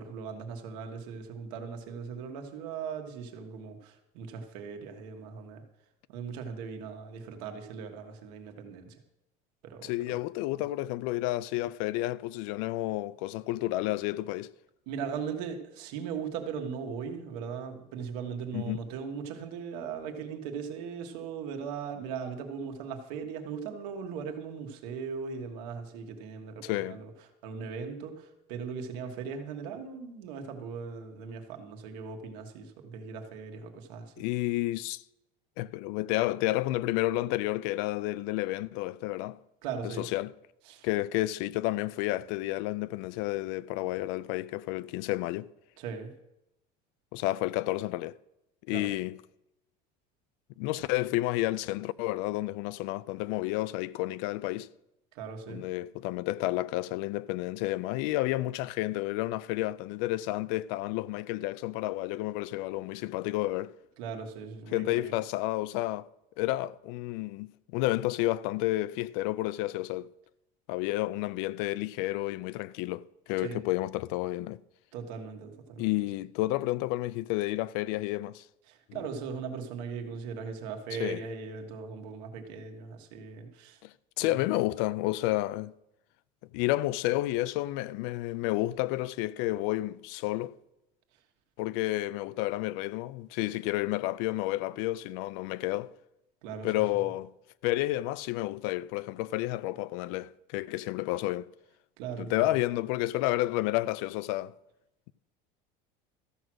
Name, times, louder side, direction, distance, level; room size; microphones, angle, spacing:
voice 1, 0.0-5.6 6.1-8.9 9.6-10.2 14.9-27.1 27.4-34.1 39.6-40.1 40.7-40.9 45.8-46.1 48.7-48.9 55.1-55.6 64.0-65.1 73.4-73.6 74.9-75.9 78.7-83.8 84.2-84.4 96.4-96.8 102.0-102.5, right 6 dB, 85° right, 1.6 m, -39 dB
voice 2, 9.8-14.5 18.5-18.8 26.6-27.0 34.2-35.0 35.6-39.4 39.8-40.3 40.8-45.5 47.1-48.2 48.7-49.2 50.6-54.7 55.5-63.7 64.7-66.1 66.4-70.1 70.7-74.6 75.8-78.4 78.9-79.0 81.0-81.2 83.8-85.7 86.5-90.6 91.6-95.9 96.6-97.3 97.6-101.5 102.3-104.5, left 17 dB, 70° left, 0.4 m, -31 dB
14.0 x 6.2 x 6.2 m
cardioid pair, 150°, 20 cm